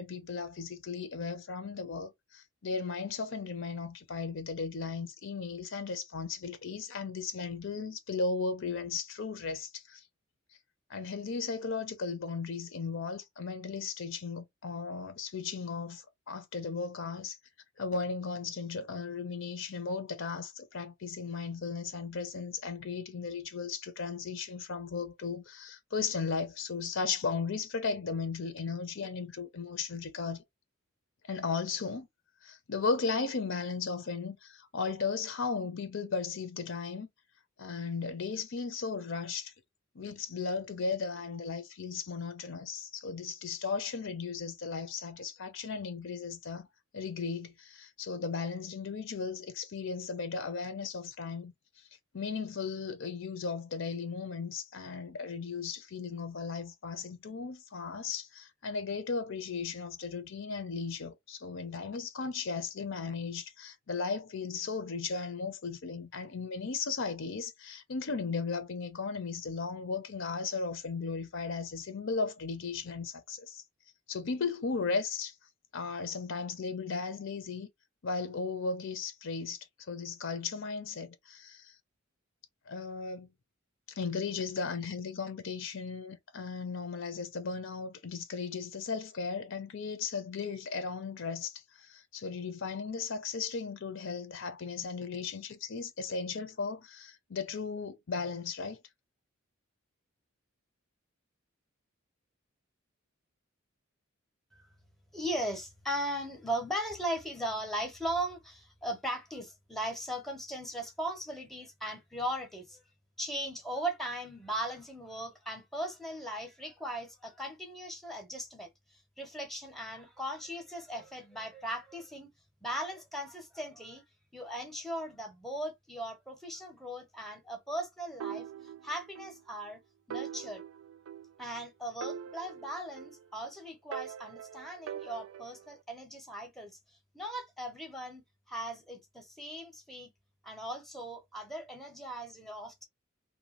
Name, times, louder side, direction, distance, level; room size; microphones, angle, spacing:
voice 1, 0.0-10.0 10.9-17.4 17.8-30.4 31.2-32.1 32.4-37.1 37.6-39.5 39.9-46.7 46.9-51.5 52.1-73.6 74.1-75.3 75.7-77.7 78.0-81.7 82.7-83.3 83.9-98.8, left 4 dB, 65° left, 0.6 m, -36 dB
voice 2, 105.1-112.8 113.2-122.3 122.6-124.0 124.3-128.5 128.8-129.8 130.1-130.6 131.4-136.8 137.1-140.1 140.4-142.9, right 1 dB, ahead, 0.7 m, -38 dB
sound 1, 128.2-129.4 129.7-129.8 130.1-131.6 132.0-133.5 133.9-135.7, right 8 dB, 80° right, 0.4 m, -42 dB
2.7 x 2.2 x 3.0 m
head